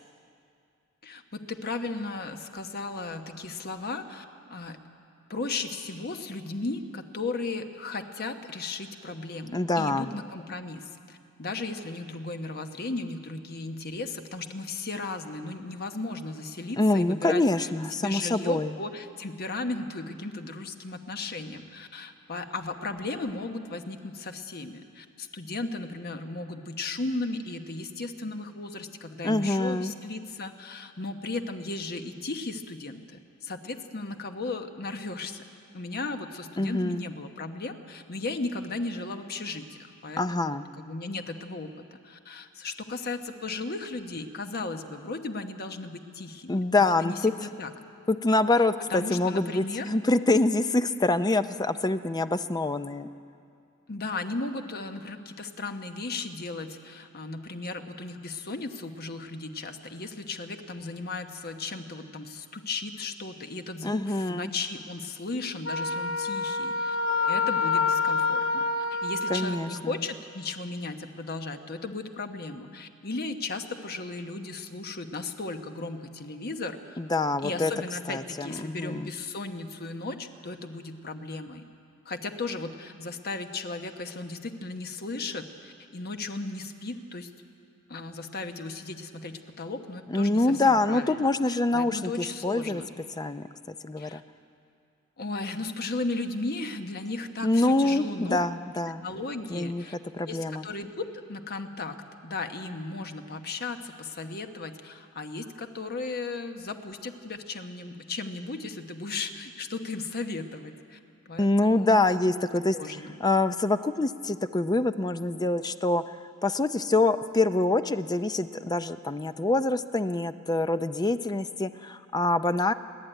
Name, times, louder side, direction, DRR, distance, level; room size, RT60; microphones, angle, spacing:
voice 1, 1.0-4.2 4.5-4.8 5.3-17.4 18.0-35.4 35.7-41.7 42.0-47.7 48.9-49.9 53.9-67.0 67.3-68.6 69.0-77.0 77.4-81.6 82.0-87.3 87.9-92.9 94.0-94.2 95.2-98.4 99.0-99.9 100.3-111.0 111.3-111.9 112.7-113.1, left 3 dB, 45° left, 6 dB, 1.1 m, -36 dB
voice 2, 9.5-10.1 16.8-18.7 29.2-29.9 36.6-37.0 40.2-40.7 46.5-47.3 48.1-53.1 63.8-64.5 69.3-70.0 77.0-77.7 78.1-79.1 90.1-92.8 93.2-94.2 97.4-99.0 99.5-99.8 100.1-100.7 111.4-116.2 116.4-122.7, left 2 dB, 20° left, 11 dB, 0.5 m, -25 dB
Wind instrument woodwind instrument, 65.6-69.8, left 4 dB, 70° left, 1.0 m, -27 dB
29.5 x 11.0 x 9.0 m, 2.5 s
head